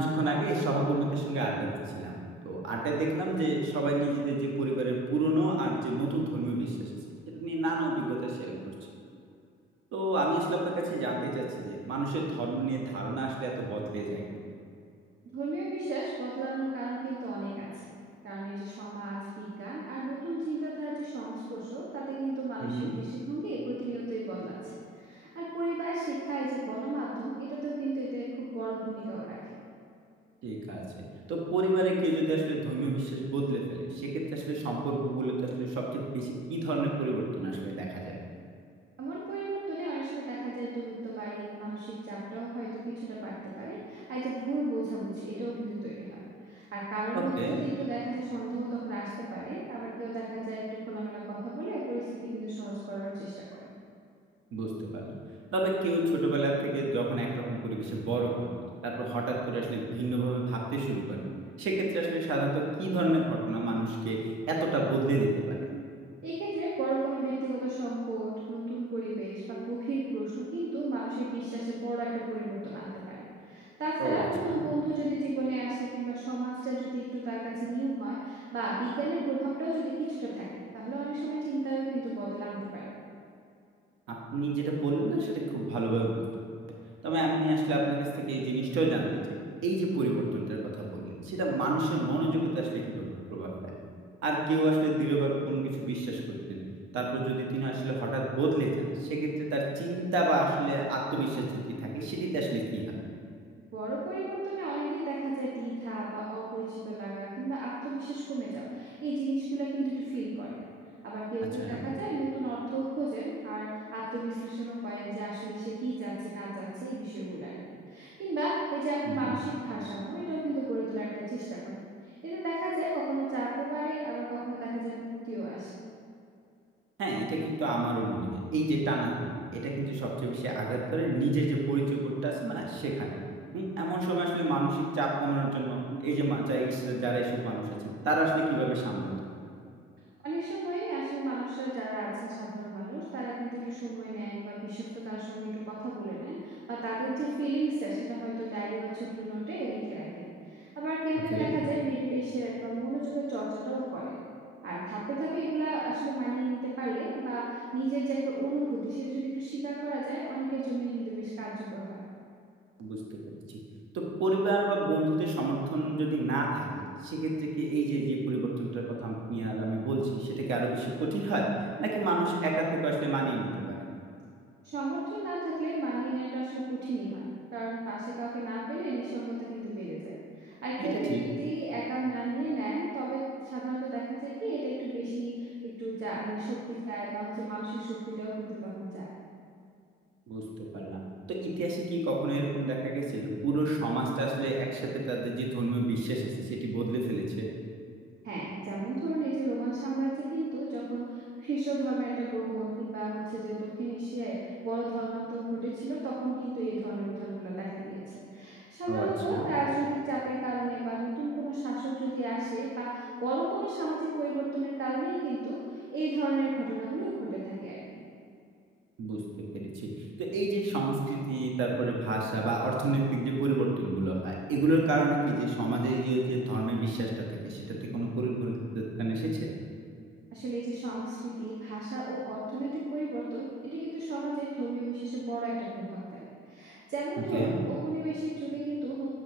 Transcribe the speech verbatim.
কিছুক্ষণ আগে সহকর্মীদের সঙ্গে আড্ডা দিচ্ছিলাম। তো আড্ডায় দেখলাম যে সবাই নিজেদের যে পরিবারের পুরনো আর যে নতুন ধর্মীয় বিশ্বাস আছে এটা নিয়ে নানা অভিজ্ঞতা শেয়ার করছে। তো আমি আসলে আপনার কাছে জানতে চাচ্ছি যে মানুষের ধর্ম নিয়ে ধারণা আসলে এত বদলে যায় কেন? ধর্মীয় বিশ্বাস বদলানোর কারণ কিন্তু অনেক আছে। কারণ এই যে সমাজ বিজ্ঞান আর নতুন চিন্তাধারার যে সংস্পর্শ, তাতে কিন্তু হুম, মানুষের হুম। দৃষ্টিভঙ্গি প্রতিনিয়তই বদলাচ্ছে। আর পরিবার, শিক্ষা, এই যে গণমাধ্যম, এটাতেও কিন্তু এতে খুব বড় ভূমিকাও রাখে। ঠিক আছে। তো পরিবারে কেউ যদি আসলে ধর্মীয় বিশ্বাস বদলে ফেলে, সেক্ষেত্রে আসলে সম্পর্কগুলোতে আসলে সবচেয়ে বেশি কি ধরনের পরিবর্তন আসলে দেখা যায়? এমন পরিবর্তনে অনেক সময় দেখা যায় দূরত্ব বাড়ে, মানসিক চাপটাও হয়তো কিছুটা বাড়তে পারে। আর এই যে ভুল বোঝাবুঝি, এটাও কিন্তু তৈরি হয়। আর কারোর মধ্যে ওকে। যদি একটু দেখা যায় সন্দেহ তখন আসতে পারে, আবার কেউ দেখা যায় একটু খোলামেলা কথা বলে পরিস্থিতি কিন্তু সহজ করার চেষ্টা করে। বুঝতে পারলাম। তবে কেউ ছোটবেলা থেকে যখন একরকম পরিবেশে বড় হয়, তারপর হঠাৎ করে আসলে ভিন্নভাবে ভাবতে শুরু করে। সেক্ষেত্রে আসলে সাধারণত কি ধরনের ঘটনা মানুষকে এতটা বদলে দিতে পারে? এই ক্ষেত্রে বড় কোনো ব্যক্তিগত সংকট, নতুন পরিবেশ বা গভীর প্রশ্ন কিন্তু মানুষের বিশ্বাসে বড় একটা পরিবর্তন আনতে পারে। ও তাছাড়া আচ্ছা। নতুন বন্ধু যদি জীবনে আসে কিংবা সমাজটা যদি একটু তার কাছে নিউ হয় বা বিজ্ঞানের প্রভাবটাও যদি কিছুটা থাকে, তাহলে অনেক সময় চিন্তায়ও কিন্তু বদল আনতে পারে। আপনি যেটা বললেন না সেটা খুব ভালোভাবে বুঝতে পারছি। তবে আমি আসলে আপনার কাছ থেকে এই জিনিসটাও জানতে চাই। এই যে পরিবর্তনটার কথা বললেন, সেটা মানুষের মনোযোগিতা আসলে কিভাবে প্রভাব ফেলে? আর কেউ আসলে দৃঢ়ভাবে কোনো কিছু বিশ্বাস করতেন। তারপর যদি তিনি আসলে হঠাৎ বদলে যান, সেক্ষেত্রে তার চিন্তা বা আসলে আত্মবিশ্বাস যেটি থাকে সেটিতে আসলে কি হয়? বড় পরিবর্তনে অনেকেই দেখা যায় দ্বিধা বা অপরিচিত লাগা কিংবা আত্মবিশ্বাস কমে যাওয়া, এই জিনিসগুলো কিন্তু একটু ফিল করেন। আবার কেউ কেউ আচ্ছা। দেখা যায় নতুন অর্থ খোঁজেন আর আত্মবিশ্লেষণও করেন যে আসলে সে কি চাচ্ছে না চাচ্ছে এই বিষয়গুলো নিয়ে। কিংবা এই যে আপনার হুম, হুম। মানসিক ভারসাম্য, এটাও কিন্তু গড়ে তোলার একটা চেষ্টা করেন। এতে দেখা যায় কখনো চাপও বাড়ে, আবার কখনো দেখা যায় মুক্তিও আসে। হ্যাঁ, এটা কিন্তু আমারও মনে হয়। এই যে টানাপোড়েন, এটা কিন্তু সবচেয়ে বেশি আঘাত করে নিজের যে পরিচয়বোধটা আছে না সেখানে। হুম, এমন সময় আসলে মানসিক চাপ কমানোর জন্য এই যে মা যারা এস যারা এসব মানুষ আছেন, তারা আসলে কিভাবে সামলান? অনেক সময় আসলে মানুষরা যারা আছে সাধারণ মানুষ তারা কিন্তু একটু সময় নেন বা বিশ্বস্ত কারোর সঙ্গে একটু কথা বলে নেন, বা তাদের যে ফিলিংসটা সেটা হয়তো ডায়েরি বা ছোট্ট নোটে লিখে রাখেন। আবার কেউ কেউ ওকে। দেখা যায় মেডিটেশন বা মনোযোগের চর্চাটাও করেন। আর ধাপে ধাপে এগুলা আসলে মানিয়ে নিতে পারলে বা নিজের যে একটা অনুভূতি সেটা যদি একটু স্বীকার করা যায়, অনেকের জন্য কিন্তু বেশ কার্যকর হয়। বুঝতে পেরেছি। তো পরিবার বা বন্ধুদের সমর্থন যদি না থাকে, সেক্ষেত্রে কি এই যে, যে পরিবর্তনটার কথা আপনি আর আমি বলছি, সেটা কি আরো বেশি কঠিন হয়? নাকি মানুষ একা থেকে আসলে মানিয়ে নিতে পারে? সমর্থন না থাকলে মানিয়ে নেওয়াটা আসলে কঠিনই হয়। কারণ পাশে কাউকে না পেলে নিঃসঙ্গতা কিন্তু বেড়ে যায়। আর কেউ, এটা কেউ ঠিক। যদি একা মানিয়ে নেন, তবে সাধারণত দেখা যায় কি এটা একটু বেশি একটু যা মানে শক্তি চায় বা হচ্ছে মানসিক শক্তিটাও কিন্তু তখন চায়। বুঝতে পারলাম। তো ইতিহাসে কি কখনো এরকম দেখা গেছে যে পুরো সমাজটা আসলে একসাথে তাদের যে ধর্মীয় বিশ্বাস আছে সেটি বদলে ফেলেছে? হ্যাঁ, যেমন ধরুন এই যে রোমান সাম্রাজ্যে কিন্তু যখন খ্রিষ্ট ধর্মের একটা গ্রহণ কিংবা হচ্ছে যে দক্ষিণ এশিয়ায় বড় ধর্মান্তর ঘটেছিল, তখন কিন্তু এই ধরনের উদাহরণগুলো দেখা গিয়েছে। ও সাধারণত আচ্ছা। রাজনৈতিক চাপের কারণে বা নতুন কোনো শাসক যদি আসে বা বড় কোনো সামাজিক পরিবর্তনের কারণেই কিন্তু এই ধরনের ঘটনাগুলো ঘটে থাকে আরকি। বুঝতে পেরেছি। তো এই যে সংস্কৃতি, তারপরে ভাষা বা অর্থনৈতিক যে পরিবর্তনগুলো হয়, এগুলোর কারণে কি যে সমাজে এই যে, যে ধর্মের বিশ্বাসটা থাকে সেটাতে কোনো পরিবর্তন এসেছে? আসলে এই যে সংস্কৃতি, ভাষা ও অর্থনৈতিক পরিবর্তন, এটা কিন্তু সমাজের ধর্মীয় বিশ্বাসে বড় একটা প্রভাব ফেলে। যেমন ওকে। ধরুন ঔপনিবেশিক যুগে কিন্তু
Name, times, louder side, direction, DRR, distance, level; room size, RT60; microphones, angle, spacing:
voice 1, 0.0-2.2 2.4-6.9 7.3-8.6 9.9-14.5 22.6-22.9 30.4-38.2 47.1-47.6 54.5-55.1 55.5-58.5 58.8-61.2 61.6-65.6 74.0-74.6 84.1-86.2 87.0-93.8 94.2-96.6 96.9-101.5 101.8-102.8 111.6-111.8 119.1-119.3 127.0-133.2 133.5-137.8 138.0-139.3 151.3-151.5 162.8-163.2 163.9-171.4 171.8-173.9 180.8-181.2 190.3-191.0 191.4-197.5 208.9-209.5 219.0-219.2 219.5-219.9 220.2-229.5 237.3-237.6, right 2 dB, 90° right, -1 dB, 0.9 m, -30 dB
voice 2, 15.3-17.9 18.2-24.6 25.0-29.4 39.0-53.7 66.2-82.9 103.7-110.6 111.0-117.6 117.9-125.8 140.2-154.2 154.6-162.1 174.7-189.1 198.2-218.0 230.3-236.2 236.5-239.1, right 2 dB, 60° right, -4 dB, 1.1 m, -34 dB
7.3 x 6.0 x 2.7 m, 2.4 s
cardioid pair, 90°, 20 cm